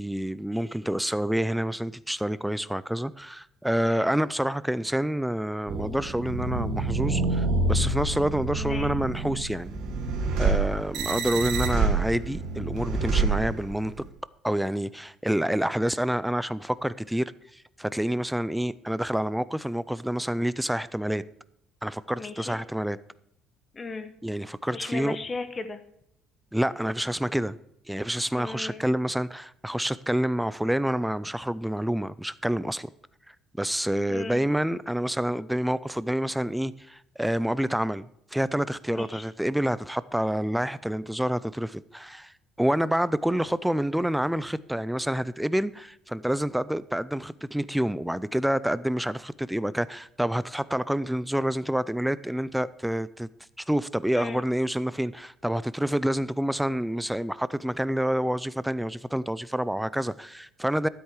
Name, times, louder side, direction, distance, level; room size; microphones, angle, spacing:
voice 1, 0.0-9.7 10.4-13.9 14.4-21.2 21.8-23.0 24.2-25.2 26.5-27.6 27.9-32.9 33.6-42.3 42.6-53.3 53.7-60.9, right 1 dB, ahead, 0.3 m, -28 dB
sound 1, 5.7-14.0, right 3 dB, 60° right, 2.6 m, -27 dB
voice 2, 8.5-8.9 22.2-22.6 23.7-24.1 24.7-25.8 28.3-28.8 34.1-34.4 38.9-39.3 54.1-54.4, left 3 dB, 20° left, 1.0 m, -36 dB
12.5 x 8.3 x 4.7 m
cardioid pair, 165°, 0 cm